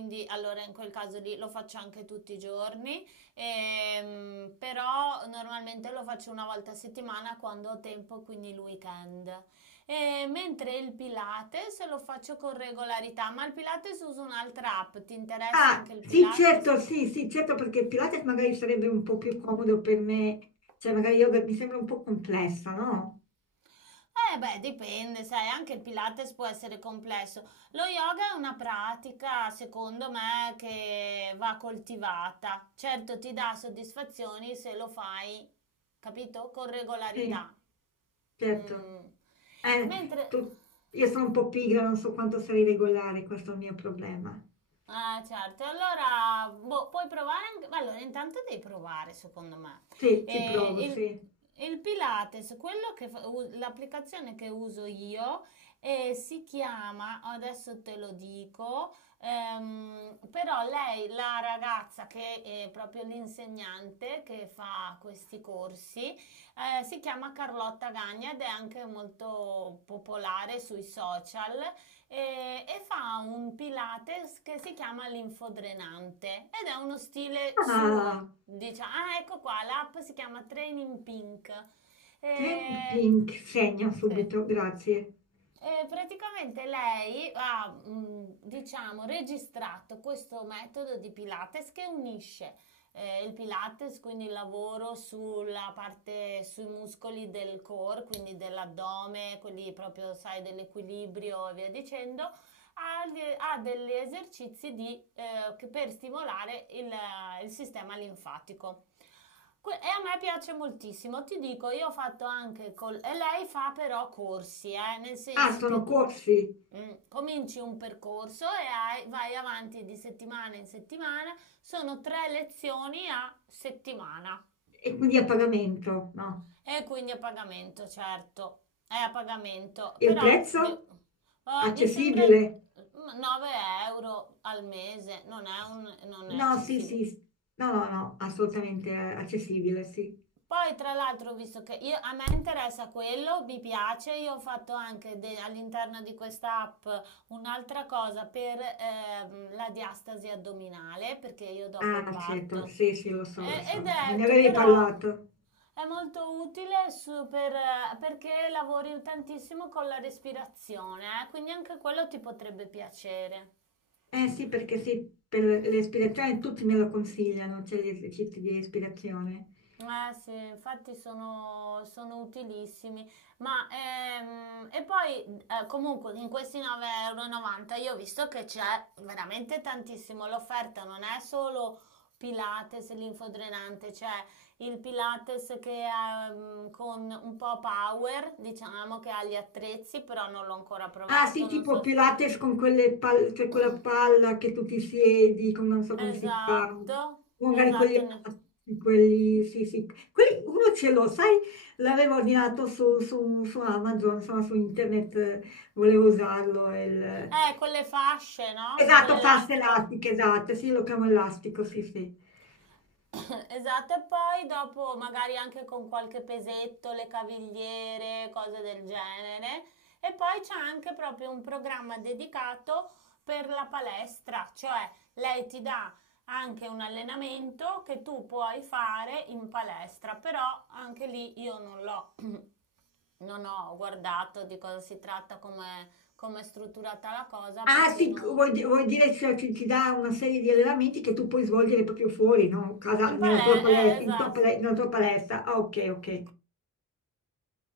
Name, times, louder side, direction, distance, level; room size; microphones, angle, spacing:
voice 1, 0.0-16.6 23.7-35.5 36.0-37.5 38.5-39.1 39.5-40.3 44.9-51.0 51.6-78.2 78.5-81.7 82.0-83.0 84.1-84.3 85.6-92.5 92.9-116.1 116.7-124.4 126.7-128.5 128.9-130.7 131.5-132.3 132.9-136.4 136.8-137.0 140.5-152.7 153.4-154.9 155.8-163.5 165.5-165.7 169.8-181.8 182.2-191.8 193.5-193.8 196.0-197.2 197.5-198.2 207.3-209.4 209.7-209.8 213.1-219.7 220.0-222.9 223.3-225.9 226.3-232.4 233.2-235.9 236.2-237.7 238.0-238.4 243.1-244.3, right 6 dB, 65° right, 0.6 m, -36 dB
voice 2, 15.5-20.4 20.8-23.1 37.2-37.3 38.4-38.9 39.6-40.0 40.3-40.4 40.9-44.4 50.0-51.1 77.6-78.2 82.4-85.1 115.4-116.5 124.8-126.4 130.0-130.7 131.6-132.5 136.3-137.1 137.6-140.1 151.8-155.1 164.1-165.0 165.3-169.4 191.1-196.8 197.4-198.0 198.7-199.9 200.2-207.3 208.8-212.1 237.7-246.3, left 3 dB, 45° left, 1.0 m, -25 dB
3.2 x 2.1 x 3.7 m
cardioid pair, 45°, 34 cm